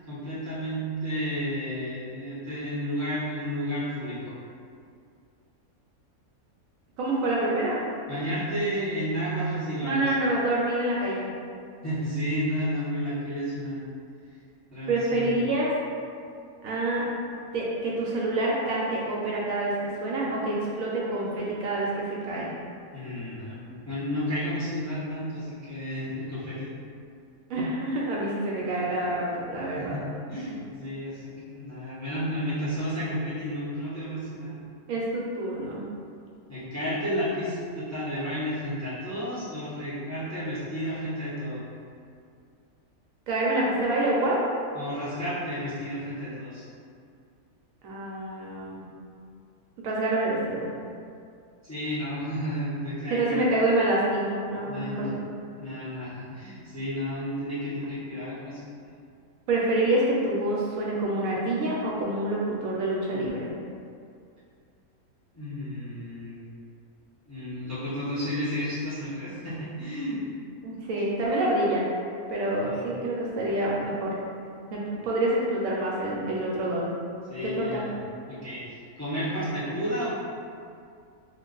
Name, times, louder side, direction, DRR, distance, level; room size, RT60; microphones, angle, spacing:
voice 1, 0.1-4.3 8.1-10.0 11.8-13.9 14.7-15.3 22.9-26.7 29.7-34.6 36.5-41.6 44.7-46.6 51.6-53.4 54.6-55.1 55.6-58.6 65.3-66.5 67.3-70.2 72.6-72.9 77.3-77.9 78.3-80.1, equal, 15° left, -12 dB, 0.7 m, -32 dB
voice 2, 7.0-7.8 9.8-11.3 14.9-15.7 16.6-17.1 17.5-19.7 20.0-22.5 27.5-30.0 34.9-35.8 43.3-44.4 47.8-48.8 49.8-50.6 53.1-55.2 59.5-63.5 70.6-71.9 72.3-74.2 74.7-76.9 77.4-77.8, right 1 dB, 70° right, -5 dB, 0.9 m, -27 dB
2.6 x 2.5 x 3.7 m, 2.4 s
omnidirectional pair, 1.5 m